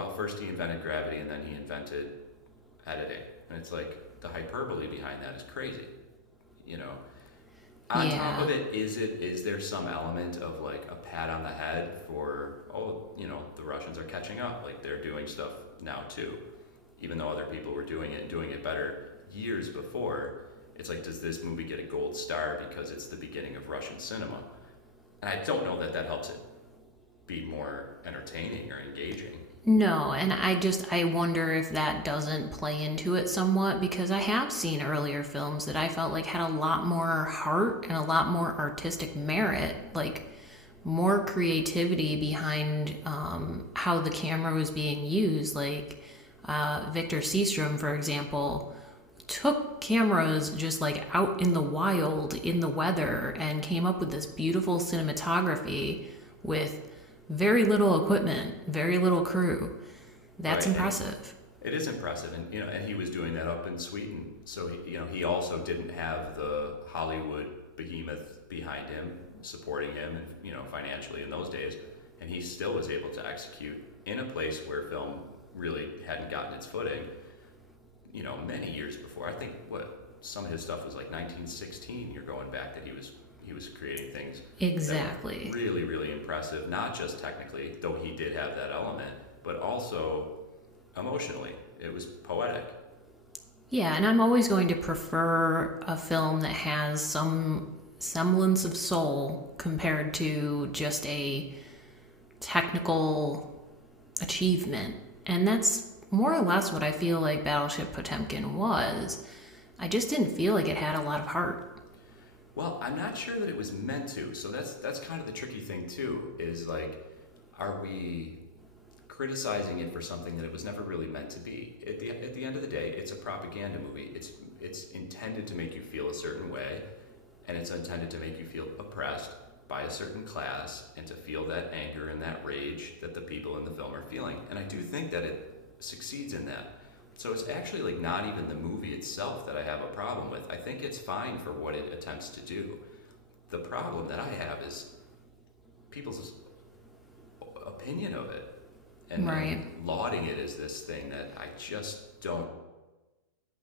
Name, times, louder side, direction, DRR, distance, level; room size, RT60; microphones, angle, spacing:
voice 1, 0.0-2.1 2.8-3.2 3.5-3.9 4.2-5.9 6.7-7.3 7.9-16.4 17.0-19.0 19.3-20.3 20.7-24.7 25.2-26.4 27.3-29.4 60.4-60.9 61.6-71.9 72.2-73.8 74.1-75.2 75.5-77.3 78.1-79.9 80.2-83.1 83.4-84.4 84.9-85.1 85.4-89.1 89.4-90.3 90.9-92.6 112.1-116.9 117.5-118.4 119.1-126.8 127.4-129.3 129.7-135.4 135.8-143.0 143.5-144.9 145.9-146.3 147.5-148.4 149.1-152.5, left 4 dB, 90° left, 3 dB, 1.7 m, -35 dB
voice 2, 7.9-8.5 29.6-40.1 40.8-45.8 46.5-48.6 49.3-56.0 56.4-56.7 57.3-59.7 60.4-61.1 84.6-85.5 93.7-97.6 98.0-101.4 102.4-103.4 104.3-104.9 105.3-105.8 106.1-109.2 109.8-111.6 149.2-149.6, equal, ahead, 4 dB, 0.9 m, -28 dB
8.6 x 5.6 x 7.6 m, 1.1 s
hypercardioid pair, 130°, 11 cm